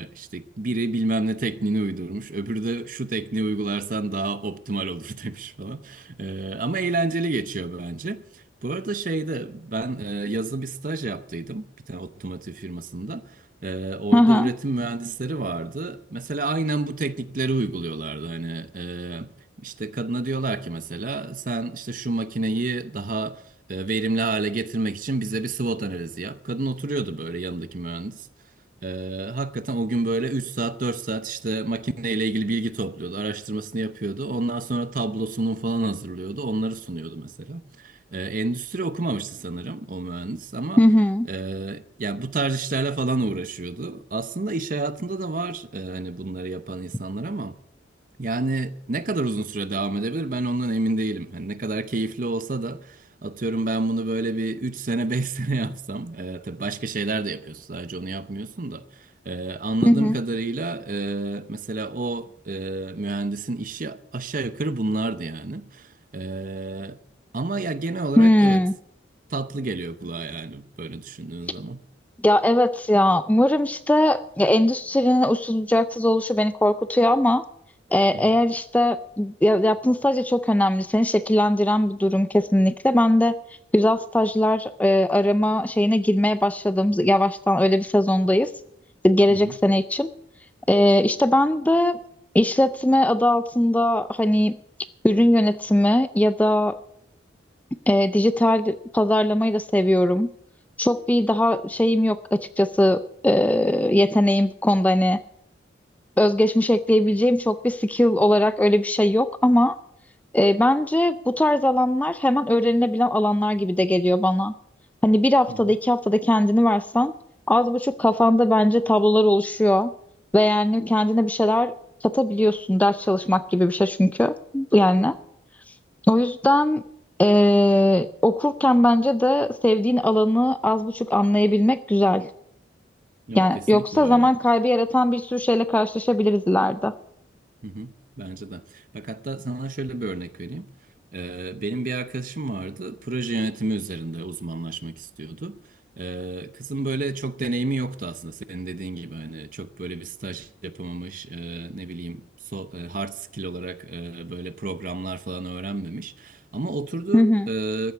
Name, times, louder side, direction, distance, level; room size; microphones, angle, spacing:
voice 1, 0.0-19.3 19.6-23.4 23.7-28.3 28.8-40.8 41.3-47.6 48.2-67.0 67.3-68.6 69.3-71.8 78.1-78.3 89.3-89.6 115.5-115.7 133.3-134.3 137.6-140.7 141.1-145.6 146.0-157.9, right 2 dB, 45° right, 0.7 m, -29 dB
voice 2, 14.1-14.5 40.8-41.3 59.9-60.2 68.2-68.7 72.2-77.4 77.9-83.3 83.7-88.5 89.0-90.1 90.7-92.0 92.3-94.6 95.0-96.8 97.9-100.3 100.8-105.2 106.2-109.8 110.3-114.5 115.0-117.1 117.5-119.9 120.3-121.7 122.0-125.2 126.1-126.8 127.2-132.3 133.3-136.9 157.1-157.5, left 1 dB, 10° left, 0.4 m, -19 dB
14.0 x 8.0 x 8.5 m
head